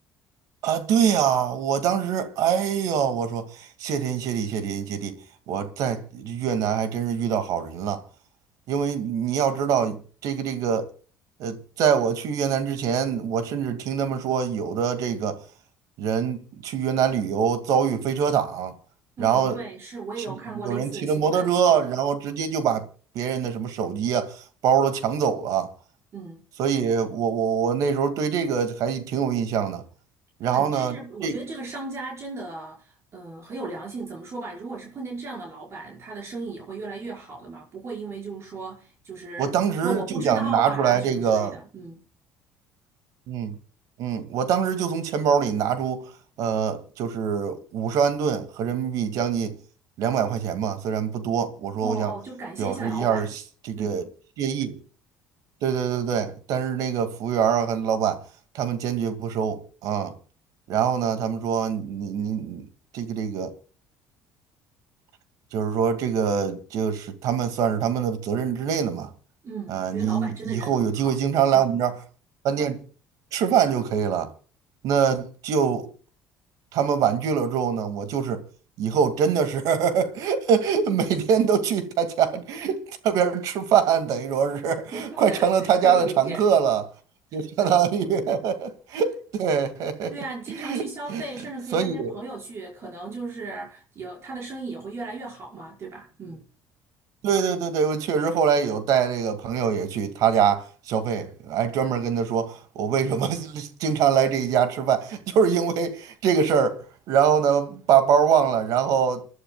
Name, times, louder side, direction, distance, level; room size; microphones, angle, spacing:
voice 1, 0.6-5.2 5.5-8.0 8.7-10.9 11.4-15.4 16.0-18.7 19.2-19.6 20.5-22.9 23.1-25.7 26.6-29.8 30.4-31.4 39.4-41.6 43.3-43.5 44.0-46.1 46.4-49.6 50.0-52.1 52.6-54.0 54.4-54.8 55.6-58.2 58.5-60.1 60.7-62.7 62.9-63.5 65.5-69.1 69.7-71.9 72.4-72.8 73.3-74.3 74.8-75.9 76.7-78.4 78.8-82.8 83.0-86.9 87.3-90.1 90.5-90.8 91.1-91.2 91.7-92.1 97.2-106.8 107.1-109.3, right 7 dB, 70° right, 2.2 m, -24 dB
voice 2, 19.2-21.9 26.1-26.4 30.5-39.5 39.8-42.0 51.8-53.3 53.8-54.1 69.4-71.2 84.9-86.4 87.6-87.8 90.1-96.4, right 3 dB, 45° right, 5.4 m, -36 dB
29.5 x 11.0 x 2.3 m
supercardioid pair, 85°, 6 cm